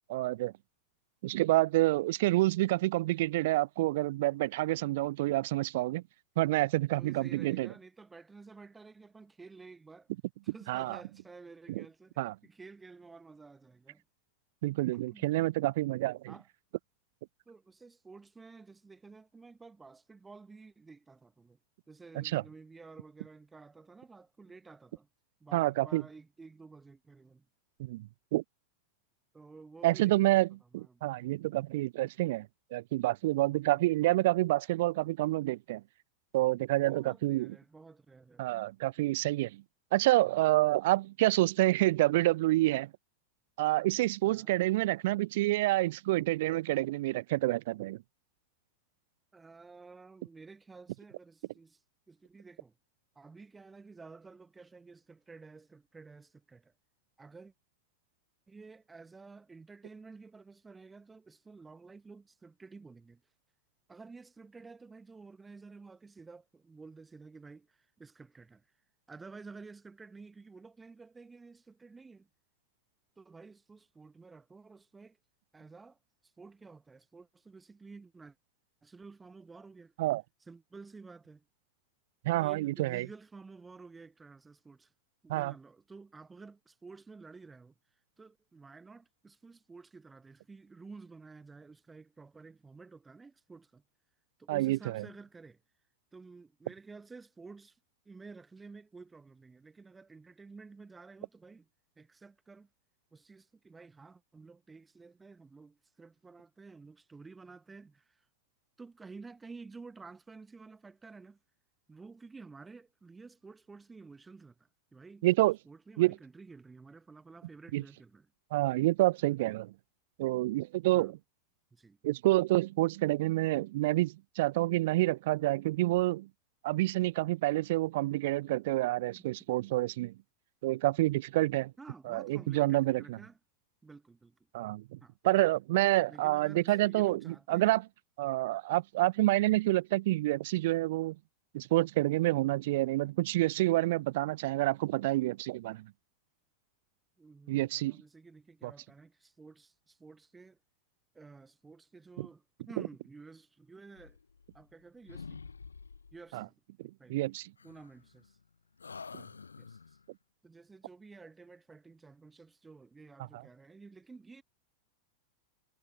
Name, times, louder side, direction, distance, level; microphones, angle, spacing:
voice 1, 0.1-0.5 1.2-6.0 6.4-7.7 10.7-11.0 11.8-11.9 12.2-12.3 14.6-16.3 22.2-22.4 25.5-26.0 27.8-28.4 29.8-30.5 30.7-32.5 32.7-35.8 36.3-37.5 38.4-39.6 39.9-42.9 43.6-48.0 80.0-80.2 82.2-83.1 85.3-85.5 94.5-95.0 115.2-115.6 116.0-116.1 117.7-117.8 118.5-119.7 120.2-121.2 122.0-126.3 126.6-130.1 130.6-131.7 132.1-133.2 134.5-135.0 135.2-137.8 138.2-141.2 141.5-145.9 147.5-148.0 148.6-148.7 152.2-152.3 156.3-156.4 157.1-157.5, right 18 dB, 55° right, 0.4 m, -28 dB
voice 2, 6.9-10.1 10.4-14.0 14.9-15.4 16.3-16.5 17.5-21.6 21.9-25.1 25.4-27.5 29.3-31.0 36.9-38.4 44.2-44.6 49.3-51.8 52.1-52.7 53.1-56.7 57.2-57.5 58.5-63.2 63.9-68.7 69.1-72.3 73.2-75.2 75.5-78.4 78.8-79.9 80.4-81.4 82.4-84.9 85.2-87.7 88.2-93.8 94.4-95.6 96.1-97.8 98.0-101.7 102.0-102.7 103.1-108.3 108.8-111.4 111.9-115.3 115.6-118.3 120.9-121.1 121.7-122.0 129.1-129.3 131.8-133.4 133.8-134.4 135.0-135.1 136.1-137.8 147.2-150.6 151.1-154.2 154.5-155.4 156.1-156.5 157.0-157.2 157.6-158.4 159.1-160.0 160.4-164.4, right 4 dB, 10° right, 1.1 m, -52 dB
sound 1, 153.9-154.8 155.1-156.2 157.6-158.4 158.8-160.0, left 5 dB, 75° left, 0.5 m, -48 dB
figure-of-eight pair, 90°, 0 cm